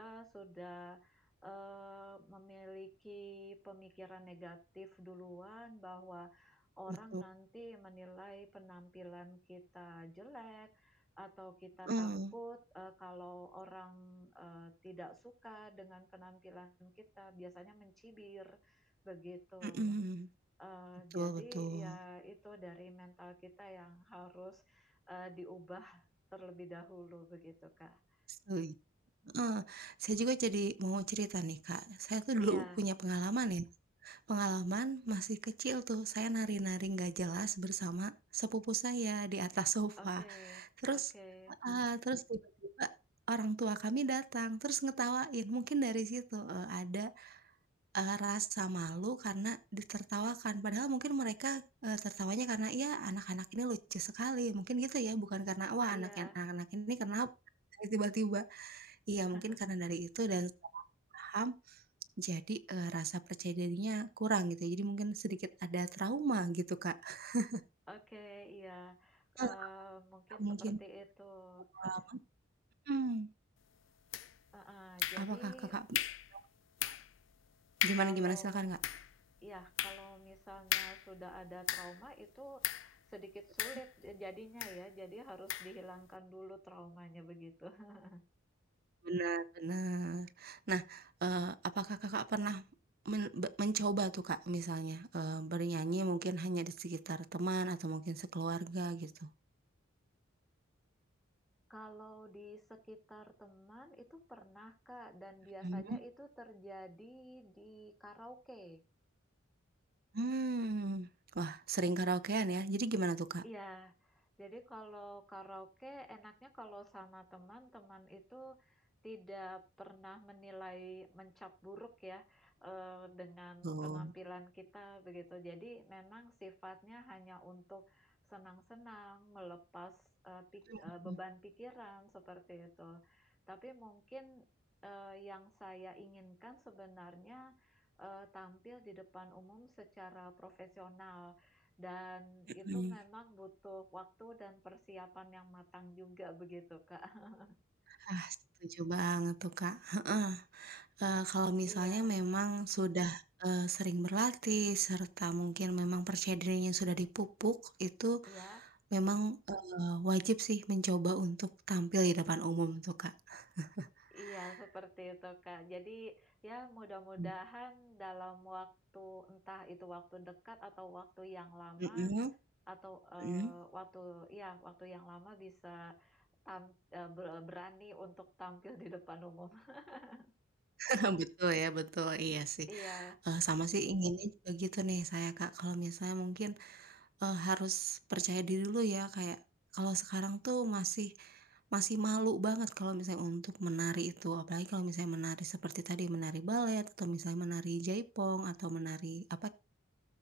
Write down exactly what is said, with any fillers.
sudah, eee, memiliki pemikiran negatif duluan bahwa orang Betul. nanti menilai penampilan kita jelek, atau kita Mmm. takut, eee, kalau orang, eee, tidak suka dengan penampilan kita, biasanya mencibir, begitu. Mhm. Eee, Betul jadi ya betul. itu dari mental kita yang harus, eee, diubah terlebih dahulu, begitu, Kak. Setui heeh, saya juga jadi mau cerita nih, Kak. Saya tuh dulu Iya. punya pengalaman ya, pengalaman masih kecil tuh saya nari-nari nggak jelas bersama sepupu saya di atas sofa. Oke Terus oke. heeh, terus tiba-tiba orang tua kami datang, terus ngetawain. Mungkin dari situ, eee, ada, eee, rasa malu karena ditertawakan. Padahal mungkin mereka, eee, tertawanya karena, "Ya anak-anak ini lucu sekali," mungkin gitu ya, bukan karena, "Wah anaknya Iya. anak-anak ini kenapa nih tiba-tiba?" Iya mungkin karena dari itu dan setelah paham, jadi, eee, rasa percaya dirinya kurang gitu ya, jadi mungkin sedikit ada trauma gitu, Kak. Oke, iya, Heeh, eee, mungkin Kak, mungkin seperti itu. pengalaman mhm. Heeh, Apakah jadi Kakak Gimana gimana? Kalau Silahkan, Kak. iya, kalau misalnya sudah ada trauma itu sedikit sulit ja jadinya ya, jadi harus dihilangkan dulu traumanya, begitu. Benar benar. Nah, eee, apakah Kakak pernah men be mencoba tuh, Kak, misalnya, eee, bernyanyi mungkin hanya di sekitar teman atau mungkin sekeluarga gitu? Kalau di sekitar teman itu pernah, Kak, dan biasanya Mhm. itu terjadi di karaoke. Mmm, wah sering karaokean ya, jadi gimana tuh, Kak? Iya, jadi kalau karaoke enaknya kalau sama teman, teman itu tidak pernah menilai mencap buruk ya, eee, dengan Betul. penampilan kita, begitu. Jadi memang sifatnya hanya untuk senang-senang, melepas, eee, pik eee, Mhm. beban pikiran, seperti itu. Tapi mungkin, eee, yang saya inginkan sebenarnya, eee, tampil di depan umum secara profesional, dan itu Mhm. memang butuh waktu dan persiapan yang matang juga, begitu, Kak. Ah, setuju banget tuh, Kak, heeh. Eee, kalau misalnya Iya. memang sudah, eee, sering berlatih serta mungkin memang percaya dirinya sudah dipupuk, itu Iya. memang, eee, wajib sih mencoba untuk tampil di depan umum tuh, Kak. Iya, seperti itu, Kak. Jadi, ya Mmm. mudah-mudahan dalam waktu entah itu waktu dekat atau waktu yang lama, Mhm, atau, mhm. eee, waktu iya, waktu yang lama bisa tam eee, be berani untuk tampil di depan umum. Betul ya, betul, iya sih. Iya. Eee, sama sih inginnya juga gitu nih saya, Kak, kalau misalnya mungkin, eee, harus percaya diri dulu ya, kayak kalau sekarang tuh masih masih malu banget kalau misalnya untuk menari itu, apalagi kalau misalnya menari seperti tadi, menari balet atau misalnya menari jaipong atau menari apa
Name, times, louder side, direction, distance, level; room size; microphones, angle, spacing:
voice 1, 0.0-20.0 20.6-26.1 26.3-28.0 32.4-32.8 40.0-40.6 40.9-41.5 55.9-56.4 59.2-59.8 67.9-71.9 74.5-75.7 77.9-78.7 79.4-88.2 101.7-108.8 113.4-134.4 134.8-147.6 151.7-152.1 158.3-158.6 164.1-172.1 172.7-180.3 182.7-183.2, equal, ahead, 1.5 m, -51 dB
voice 2, 6.9-7.2 11.9-12.3 19.6-20.3 21.1-22.0 28.5-28.7 29.3-33.6 34.0-41.1 41.6-42.9 43.3-47.4 47.9-57.3 57.8-60.8 61.1-61.8 62.2-67.6 69.4-69.7 70.4-70.8 71.7-72.2 72.9-73.3 75.2-76.0 76.3-76.4 76.8-77.0 77.8-78.8 89.0-92.6 93.0-99.3 105.6-106.0 110.1-111.1 111.3-113.4 123.6-124.1 130.7-131.2 142.6-143.0 148.0-148.4 148.6-158.5 158.9-163.9 164.1-164.6 167.2-167.3 171.8-172.3 173.2-173.5 180.8-189.4 189.7-191.4 191.7-199.5, right 3 dB, 50° right, 0.7 m, -36 dB
sound 1, 74.1-74.5 75.0-75.6 75.9-76.3 76.8-77.2 77.5-77.6 77.8-78.2 78.6-82.1 82.6-82.9 83.6-84.2 84.6-84.8 85.5-85.8, left 12 dB, 65° left, 0.4 m, -38 dB
16.5 x 7.1 x 2.7 m
head